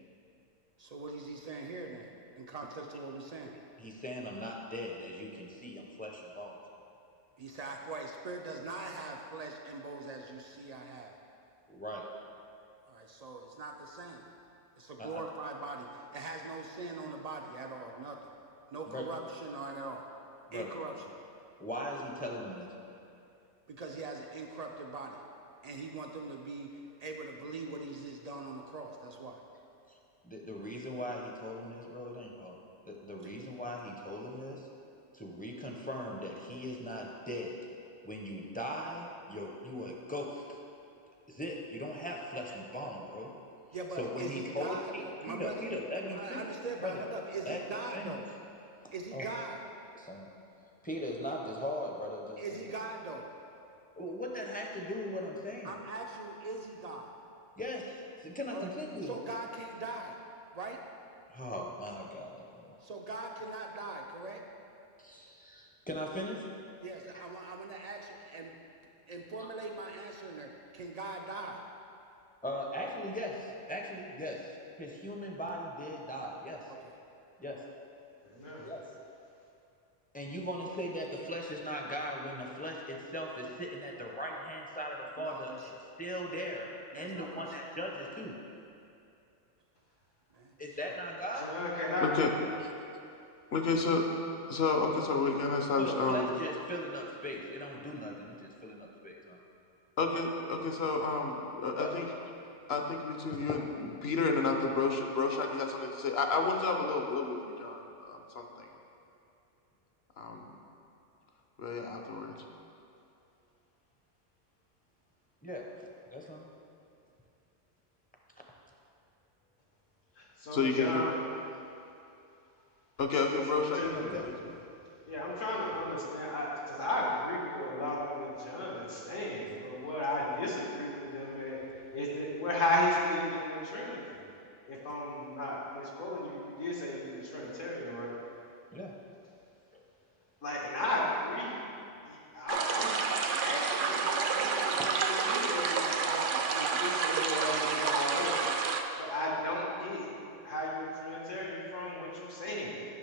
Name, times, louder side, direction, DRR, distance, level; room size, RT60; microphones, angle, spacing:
voice 1, 0.8-3.5 7.4-11.1 12.9-14.2 14.8-18.2 18.7-20.0 20.5-21.0 23.7-25.2 25.6-29.4 33.2-33.3 43.7-45.6 46.1-48.3 48.9-49.6 52.4-53.2 55.6-57.1 58.5-58.7 59.0-60.1 60.5-60.8 62.8-64.4 66.8-68.6 69.1-71.6 76.7-76.9 85.2-85.7 86.9-87.5 90.3-90.6 90.9-91.0, right 3 dB, 65° right, 2 dB, 0.4 m, -42 dB
voice 2, 3.8-6.6 11.7-12.1 15.0-15.2 18.9-19.1 20.5-20.8 21.6-22.7 30.2-32.6 32.8-34.7 35.1-37.6 38.0-40.6 41.3-43.3 44.0-46.5 46.8-47.0 47.4-48.1 49.1-49.3 49.9-50.3 50.8-52.7 54.0-55.8 57.6-59.1 61.3-62.7 65.0-66.5 72.4-76.7 77.4-77.6 78.6-78.8 80.1-85.7 86.0-86.7 86.9-88.4 90.6-91.5 95.8-99.4 101.7-102.2 103.3-103.6 115.4-115.7 116.1-116.5 123.9-124.3 138.7-138.9 139.7-139.8 144.7-144.9, equal, 10° left, -1 dB, 0.5 m, -39 dB
voice 3, 78.2-78.7 91.4-92.1 120.2-121.1 123.7-123.9 125.1-131.6 131.9-134.2 134.7-138.1 140.4-141.6 142.1-143.0 143.4-144.7 145.0-148.4 149.0-150.1 150.4-152.7, left 1 dB, 80° left, -4 dB, 1.8 m, -35 dB
voice 4, 92.0-92.3 92.6-92.7 93.5-94.0 94.5-96.3 100.0-102.1 102.7-108.7 110.2-110.5 111.6-112.3 120.5-121.2 123.0-124.3, left 4 dB, 60° left, 3 dB, 1.0 m, -31 dB
sound 1, 142.5-148.8, right 5 dB, 80° right, 0.9 m, -30 dB
10.5 x 6.1 x 3.4 m, 2.6 s
omnidirectional pair, 1.3 m